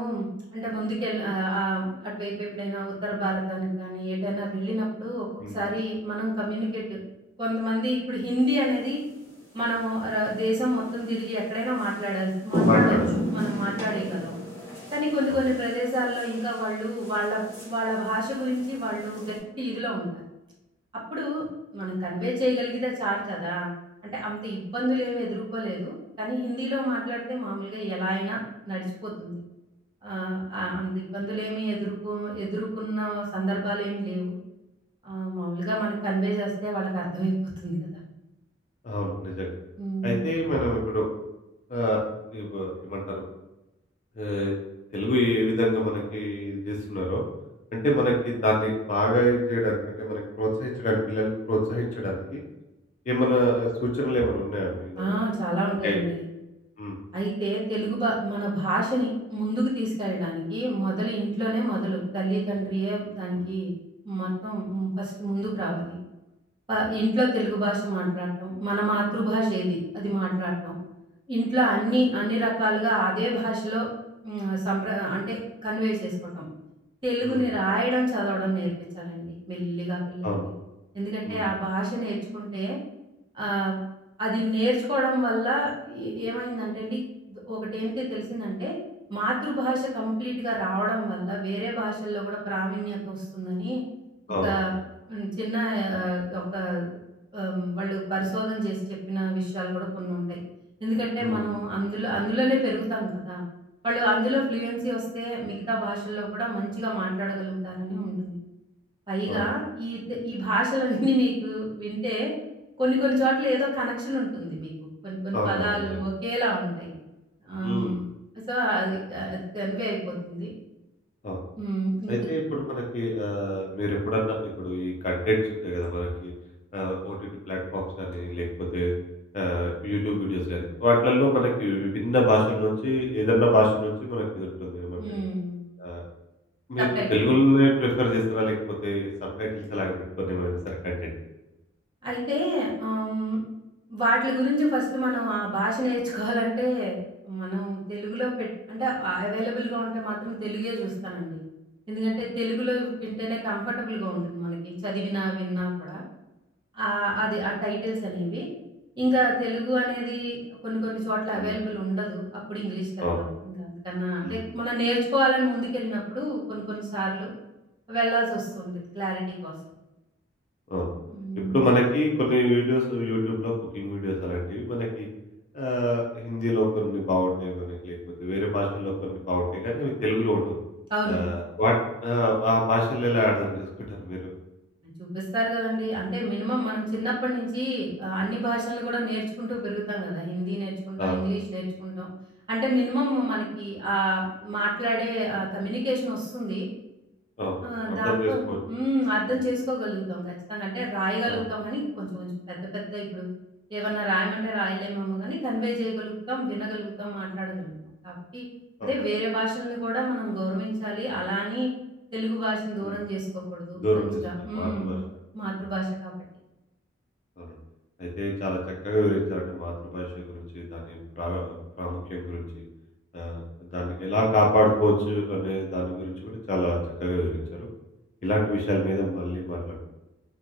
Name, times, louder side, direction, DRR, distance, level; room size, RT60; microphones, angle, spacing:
voice 1, 0.0-5.3 5.5-7.0 7.4-9.0 9.5-13.0 13.3-14.4 14.9-20.2 21.1-21.5 21.7-23.7 24.0-28.4 28.7-29.4 30.0-34.4 35.0-37.3 37.6-37.9 39.8-40.2 55.0-56.2 57.1-63.7 64.0-66.0 66.7-70.8 71.3-73.9 74.2-76.5 77.0-78.7 78.9-80.3 80.9-82.8 83.3-83.8 84.2-87.0 87.3-88.7 89.1-93.8 94.4-94.7 95.1-97.0 97.3-100.4 100.8-103.4 103.8-108.4 109.1-112.3 112.8-116.9 117.4-118.1 118.5-120.5 121.6-122.2 135.0-135.6 136.8-137.1 142.0-143.4 143.9-147.0 147.2-151.4 151.9-156.0 156.7-158.5 159.0-160.4 160.6-167.3 167.9-169.5 171.1-171.6 180.9-181.2 185.0-192.1 192.5-196.7 197.6-203.3 203.7-207.7 208.0-208.4 208.8-211.7 212.1-215.0 215.3-216.1, right 1 dB, 25° right, -5 dB, 0.8 m, -28 dB
sound 1, 8.8-9.1 11.2-11.3 11.8-12.0 12.3-19.4, equal, 15° left, 1.1 m, -31 dB
voice 2, 12.6-13.1 38.8-39.5 40.0-41.1 41.7-42.0 42.3-43.2 44.2-44.5 44.9-47.2 47.7-52.4 53.1-55.0 55.8-56.0 56.8-56.9 77.2-77.4 80.2-80.4 81.3-81.4 94.3-94.5 101.2-101.4 109.3-109.4 115.3-116.0 117.6-117.9 121.2-121.4 122.1-126.3 126.7-128.5 128.7-128.9 129.3-135.2 135.8-136.0 136.7-139.1 139.4-141.1 161.3-161.5 163.0-163.2 164.2-164.4 170.7-170.9 171.5-175.1 175.5-180.5 181.1-181.7 182.0-183.7 184.0-184.2 191.0-191.2 197.4-197.6 197.9-198.6 201.3-201.4 208.8-208.9 213.8-215.0 217.4-217.5 218.0-222.6 223.1-223.4 223.7-227.7 228.2-229.8, equal, 35° left, -1 dB, 0.4 m, -26 dB
2.9 x 2.6 x 2.5 m, 0.95 s
head